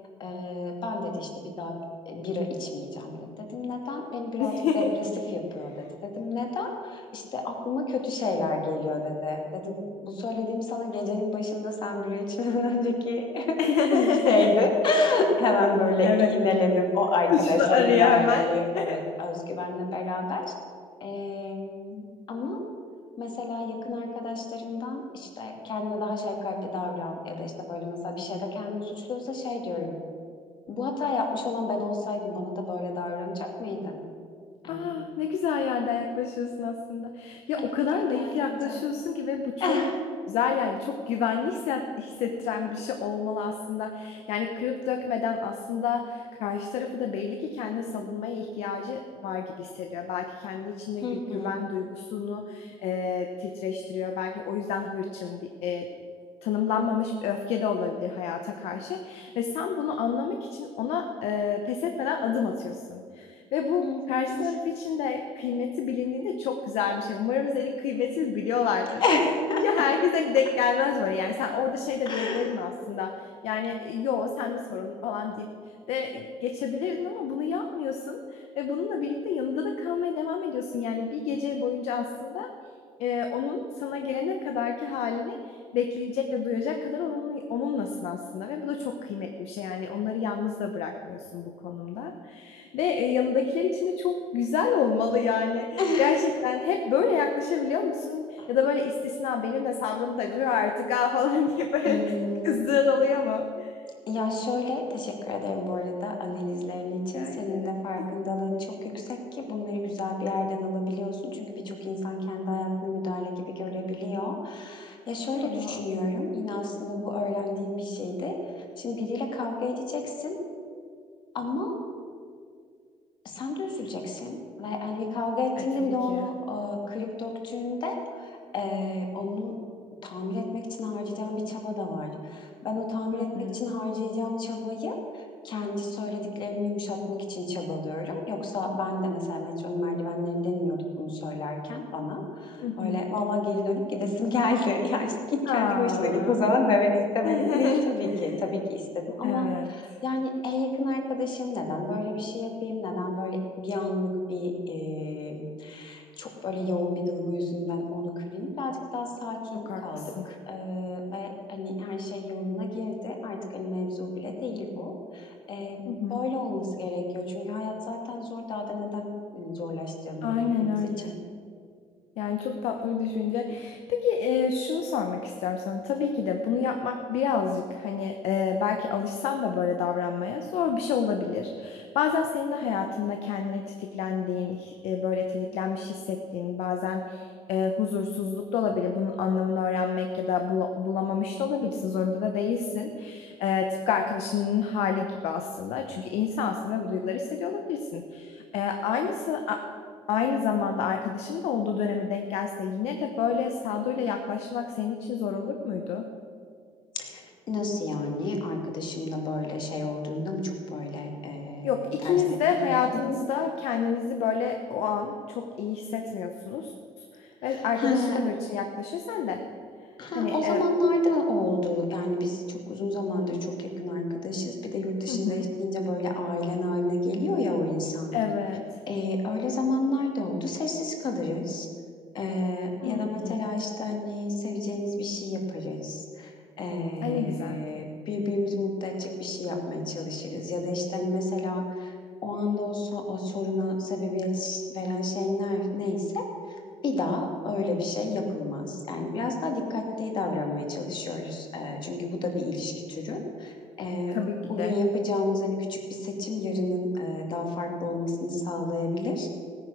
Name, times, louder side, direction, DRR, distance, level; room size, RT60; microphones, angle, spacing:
voice 1, 0.2-1.7 2.1-5.1 5.3-5.7 6.0-20.5 21.0-22.6 23.2-29.9 30.7-34.0 34.6-34.9 37.6-38.8 39.6-40.0 51.0-51.6 63.8-64.4 69.0-69.6 72.1-72.6 95.8-96.2 98.4-98.5 101.9-102.6 104.1-118.4 118.8-120.4 121.3-121.7 123.2-129.5 130.0-169.1 169.3-170.8 171.0-171.1 207.0-212.2 212.5-212.8 213.1-213.2 217.5-218.2 220.0-228.2 228.9-231.7 232.1-236.3 236.6-241.9 242.2-246.2 246.8-254.2 254.5-259.4, left 2 dB, 50° left, 3 dB, 2.4 m, -30 dB
voice 2, 4.4-4.9 13.6-14.5 16.0-16.3 17.3-18.4 18.7-18.8 34.7-39.8 40.3-55.9 56.4-69.0 69.5-75.5 75.9-82.5 83.0-102.0 102.4-103.8 107.1-107.7 115.3-115.9 125.6-126.3 133.1-133.7 142.6-143.0 145.5-146.4 147.2-148.5 149.2-149.7 159.7-160.2 165.8-166.2 170.2-171.1 172.2-199.6 200.1-206.1 211.6-216.7 217.1-219.4 220.1-220.6 225.1-225.5 228.1-228.8 232.8-233.5 237.0-237.6 254.1-254.7, left 6 dB, 85° left, 5 dB, 1.0 m, -28 dB
16.5 x 10.0 x 6.4 m, 2.1 s
cardioid pair, 145°, 10 cm